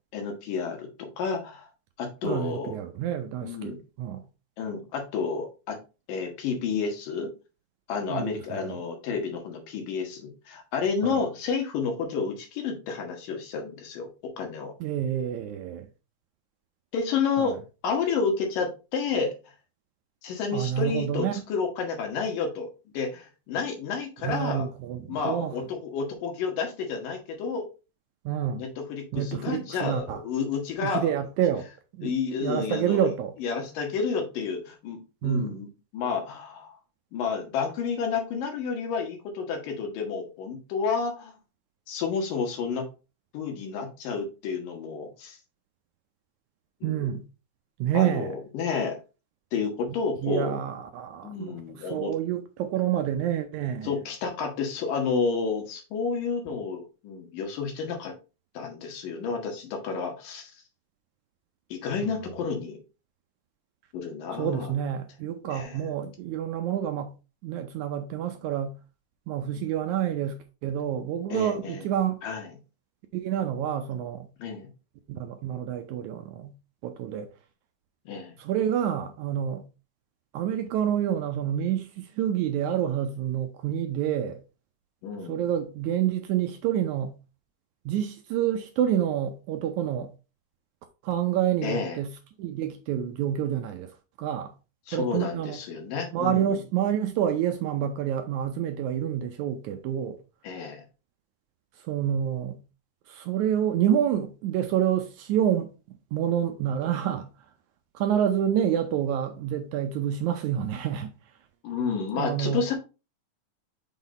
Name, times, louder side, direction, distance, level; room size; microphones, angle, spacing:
voice 1, 0.1-1.7 2.0-2.7 3.4-3.8 4.6-5.8 6.1-7.3 7.9-14.1 14.4-14.7 16.9-17.6 17.8-19.3 20.2-24.7 25.1-27.7 28.6-31.1 32.0-33.1 33.4-36.8 37.1-41.4 41.9-42.8 43.3-45.4 46.8-47.1 47.9-49.0 49.5-50.6 51.2-52.1 53.8-58.1 58.5-60.5 61.7-62.8 63.9-64.7 65.5-65.8 69.5-69.7 71.3-71.8 72.2-72.5 74.4-74.7 78.1-78.3 85.0-85.5 91.6-92.0 94.9-96.6 100.4-100.8 111.6-112.7, left 5 dB, 80° left, 3.0 m, -30 dB
voice 2, 2.2-4.2 8.1-8.8 11.0-11.2 14.8-15.9 17.4-17.6 20.5-21.4 24.2-25.6 28.3-28.6 29.1-30.2 30.8-31.7 31.9-32.1 32.4-33.3 35.2-35.5 46.8-47.3 47.8-48.4 50.2-53.9 64.3-67.1 67.4-68.8 69.3-72.2 73.1-74.3 75.1-76.5 76.8-77.3 78.4-79.7 80.3-84.4 85.3-87.1 87.9-90.1 91.0-92.1 92.4-93.9 94.2-94.5 94.9-95.6 96.1-100.2 101.8-102.6 103.1-107.3 107.9-111.1 112.2-112.6, right 10 dB, 80° right, 1.8 m, -28 dB
6.2 x 3.9 x 4.0 m
omnidirectional pair, 3.8 m